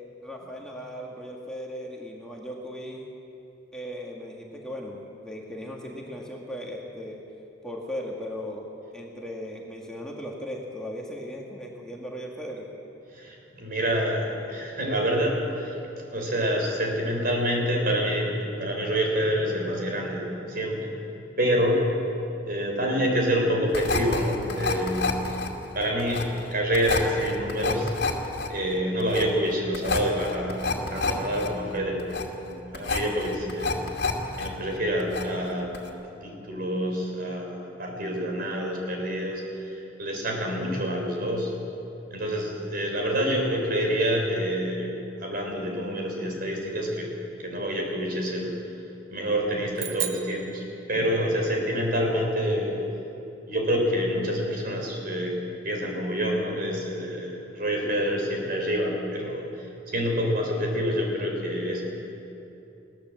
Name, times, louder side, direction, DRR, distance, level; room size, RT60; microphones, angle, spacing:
voice 1, 0.2-3.1 3.7-7.2 7.6-8.7 8.9-12.7, equal, 5° left, -2 dB, 1.9 m, -37 dB
voice 2, 13.1-15.8 16.1-20.9 21.4-21.8 22.4-25.3 25.7-27.9 28.5-33.8 34.4-35.7 36.0-39.4 40.0-41.5 42.1-44.9 45.2-47.1 47.4-48.6 49.1-50.6 50.9-52.9 53.5-55.3 55.6-61.8, equal, 50° right, 1 dB, 4.5 m, -27 dB
sound 1, 23.7-34.5 34.8-35.5 35.7-35.9, left 4 dB, 60° left, 2.4 m, -29 dB
sound 2, 49.8-51.4, right 11 dB, 90° right, 1.3 m, -35 dB
20.5 x 18.0 x 7.6 m, 2.8 s
head